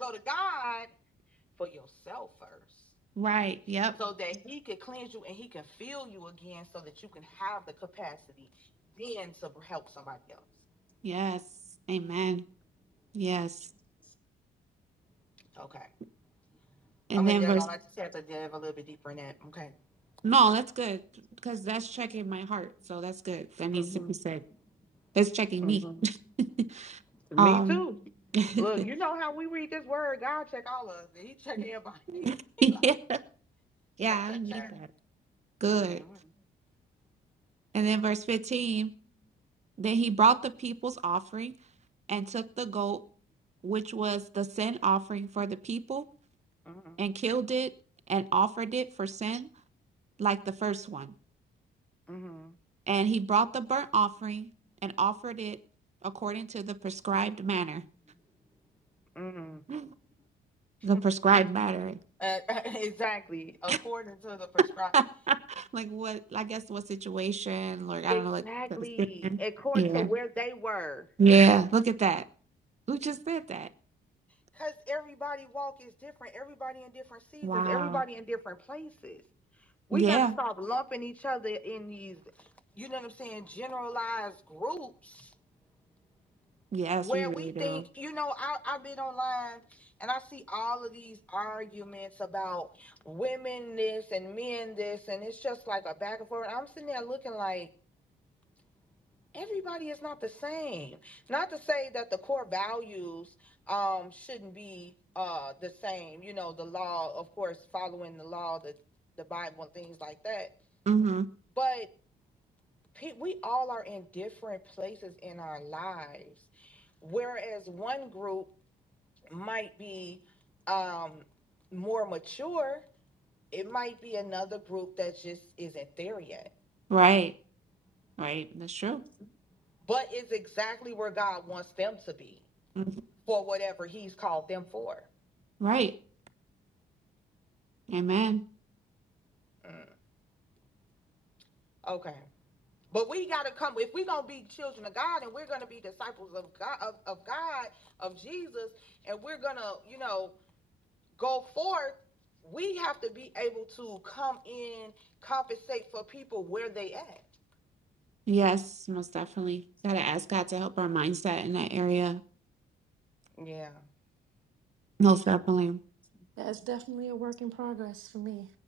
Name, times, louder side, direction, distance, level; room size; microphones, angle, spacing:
voice 1, 0.0-0.9 1.6-2.6 4.0-8.5 9.0-10.4 14.0-14.1 15.5-15.9 17.1-19.7 23.7-24.2 25.6-26.1 27.3-28.1 28.6-32.3 34.1-34.8 35.7-36.2 37.8-38.0 46.7-47.0 52.1-52.6 59.1-59.6 60.9-61.0 62.2-64.9 68.1-71.1 74.5-79.2 79.9-82.5 82.8-85.3 87.0-97.7 99.3-108.7 109.3-110.5 111.6-111.9 112.9-118.4 119.3-120.2 120.7-121.2 121.7-122.8 123.5-126.5 129.2-129.3 129.9-132.4 133.3-135.0 139.6-139.9 141.8-142.3 142.9-150.3 151.2-151.9 152.4-157.2 163.4-163.9, equal, 5° left, 1.3 m, -37 dB
voice 2, 3.2-4.0 11.0-11.4 11.9-12.4 13.1-13.6 17.1-17.6 20.2-21.0 21.4-24.4 25.1-27.0 27.4-27.8 28.3-28.8 32.1-33.2 34.0-34.9 35.6-36.0 37.7-38.9 39.8-41.5 42.1-43.0 43.6-46.1 47.0-47.7 48.1-49.5 50.2-51.1 52.9-54.5 54.8-55.6 56.0-57.8 59.7-59.9 60.8-62.0 63.7-63.8 64.6-64.7 64.9-68.4 68.7-69.4 69.7-70.1 71.2-72.3 72.9-73.7 77.4-78.0 79.9-80.3 86.7-87.8 110.9-111.3 126.9-127.3 128.2-129.0 132.8-132.9 135.6-135.9 137.9-138.4 158.3-162.2 165.0-165.8, right 5 dB, 35° right, 1.0 m, -28 dB
voice 3, 166.4-168.5, right 11 dB, 85° right, 1.1 m, -36 dB
20.5 x 8.9 x 4.2 m
cardioid pair, 90°, 20 cm